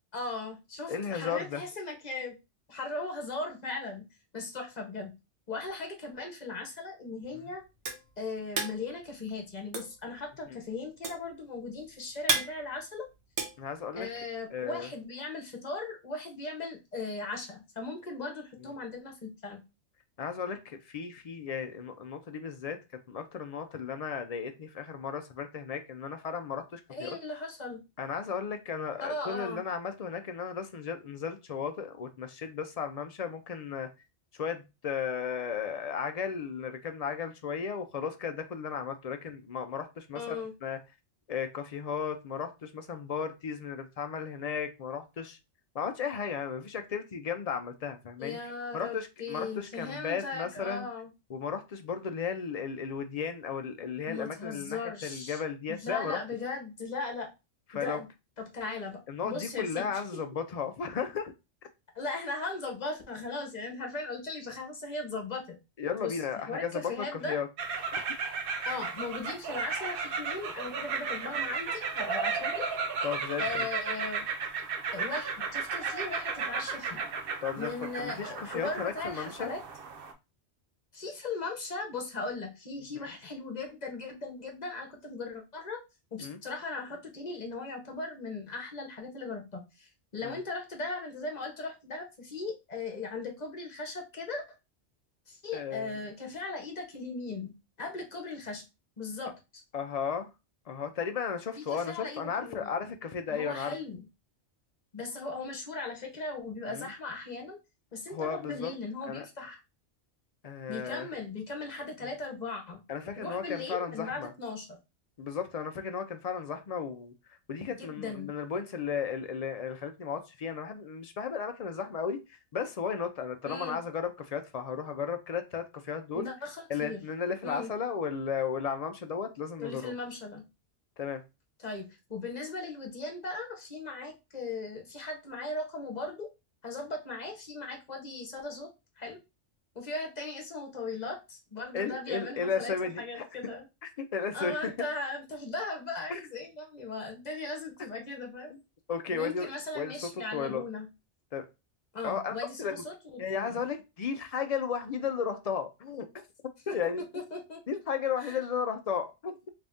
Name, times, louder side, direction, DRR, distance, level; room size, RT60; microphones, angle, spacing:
voice 1, 0.1-2.4 2.7-4.0 4.3-5.1 5.5-7.6 8.2-13.1 14.0-19.6 26.9-27.8 29.0-29.6 40.1-40.5 48.2-51.1 54.1-55.4 55.7-57.3 57.7-58.1 58.4-59.9 61.9-65.6 66.0-67.4 68.6-72.7 73.4-74.3 74.9-77.0 77.6-79.6 80.9-85.8 86.1-94.4 95.3-97.5 97.8-98.6 99.0-99.3 101.6-102.7 103.3-104.0 104.9-107.6 107.9-109.6 110.7-112.8 113.2-114.8 117.7-118.3 123.4-123.8 126.1-127.0 127.4-127.7 129.6-130.4 131.6-136.3 136.6-138.7 139.0-139.2 139.7-143.7 144.3-148.5 149.1-150.9 151.9-153.6 156.7-156.8 157.1-157.6 158.2-158.4, left 3 dB, 40° left, 2 dB, 1.0 m, -38 dB
voice 2, 0.9-1.6 13.6-14.1 14.5-14.9 18.6-18.7 20.2-22.8 23.1-27.2 28.0-33.9 34.3-40.8 41.3-45.4 45.7-48.4 48.7-50.9 51.3-56.2 57.7-58.0 59.1-61.3 65.8-67.5 67.9-68.1 68.6-68.7 73.0-73.7 77.4-77.7 78.0-79.5 82.9-83.1 86.2-86.4 90.2-90.4 95.5-95.9 99.7-100.3 100.7-103.7 106.7-106.9 108.1-108.7 109.0-109.2 110.4-111.1 112.9-114.3 115.2-117.1 117.5-122.2 122.5-126.3 126.7-129.9 131.0-131.2 141.7-143.2 144.0-144.7 146.1-146.2 148.5-148.6 148.9-149.5 149.7-150.0 150.3-150.6 151.3-151.5 152.0-152.8 153.2-156.1 156.7-157.0 157.7-159.5, left 6 dB, 65° left, 7 dB, 0.3 m, -34 dB
sound 1, 7.2-14.4, right 4 dB, 80° right, 1.1 m, -35 dB
sound 2, 67.6-80.1, right 5 dB, 60° right, 0.8 m, -34 dB
3.3 x 2.6 x 3.4 m, 0.25 s
omnidirectional pair, 1.2 m